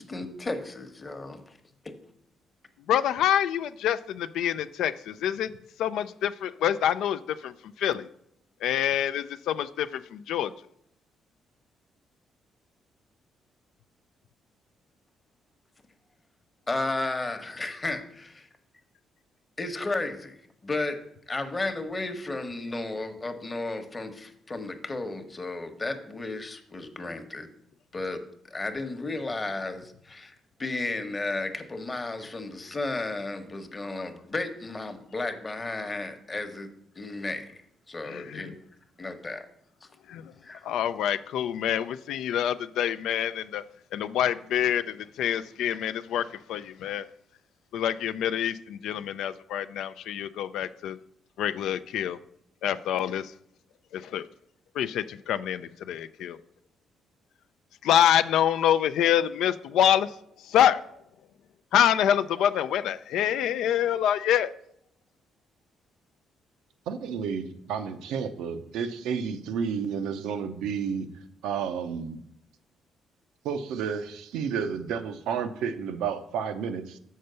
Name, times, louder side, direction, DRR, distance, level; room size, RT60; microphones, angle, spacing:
voice 1, 0.0-1.6 16.7-18.5 19.6-20.4 20.6-21.0 21.3-27.5 27.9-28.2 28.5-30.3 30.6-36.7 36.9-37.5 37.9-38.5 39.0-39.5 40.4-40.6, left 2 dB, 25° left, 7 dB, 0.9 m, -33 dB
voice 2, 2.9-5.5 5.8-7.5 7.8-8.1 8.6-10.5 38.1-38.4 40.1-40.2 40.6-43.6 43.9-47.0 47.7-51.0 51.4-52.2 52.6-53.3 53.9-54.3 54.8-56.4 57.8-60.1 60.4-60.8 61.7-64.5, left 10 dB, 80° left, 14 dB, 0.3 m, -26 dB
voice 3, 66.9-71.1 71.4-72.2 73.4-77.0, right 6 dB, 90° right, 10 dB, 0.6 m, -31 dB
6.5 x 4.4 x 6.7 m, 0.71 s
cardioid pair, 90°, 0 cm